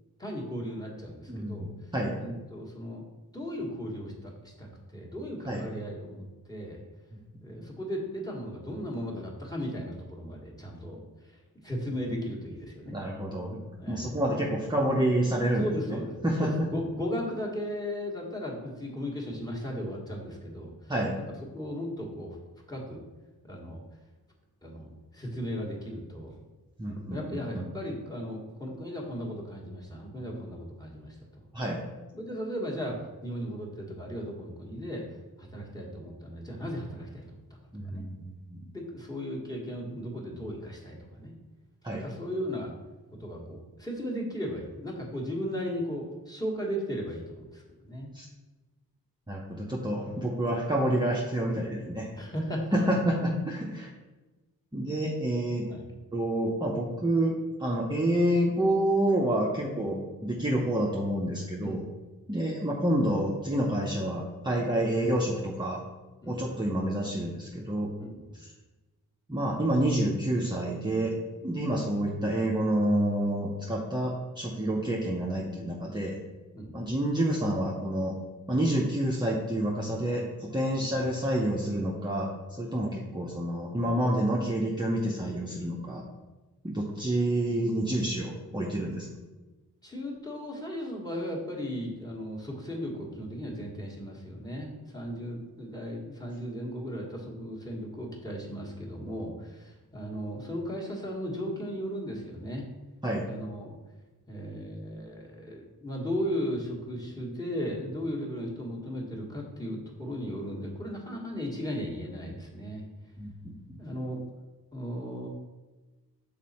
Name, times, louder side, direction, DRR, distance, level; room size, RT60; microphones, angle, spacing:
voice 1, 0.2-1.7 2.2-3.0 3.3-6.8 7.4-13.0 13.8-14.1 15.5-20.9 21.5-22.4 22.7-23.0 23.4-23.8 24.6-26.4 26.8-31.3 32.1-37.4 37.9-38.0 38.7-41.3 41.9-42.7 43.2-48.1 52.1-52.6 55.7-55.8 61.6-61.9 66.2-66.4 68.0-68.3 75.4-75.5 76.5-76.8 80.7-80.9 89.8-102.7 103.2-103.7 104.3-112.8 113.8-114.2 114.7-115.3, equal, 10° left, -1 dB, 1.6 m, -36 dB
voice 2, 1.3-2.1 5.5-5.7 7.1-7.2 12.9-13.6 13.9-16.7 20.9-21.1 26.8-27.7 31.5-31.8 37.7-38.6 41.8-42.0 48.1-48.2 49.3-52.1 52.7-53.9 54.7-55.7 56.1-61.8 62.3-65.8 66.3-67.9 69.3-71.1 71.4-76.2 76.7-78.2 78.5-82.3 82.6-86.0 86.6-89.1 103.0-103.3 113.2-113.6, right 1 dB, 10° right, -3 dB, 0.8 m, -28 dB
6.0 x 4.2 x 4.3 m, 1.2 s
cardioid pair, 80°, 36 cm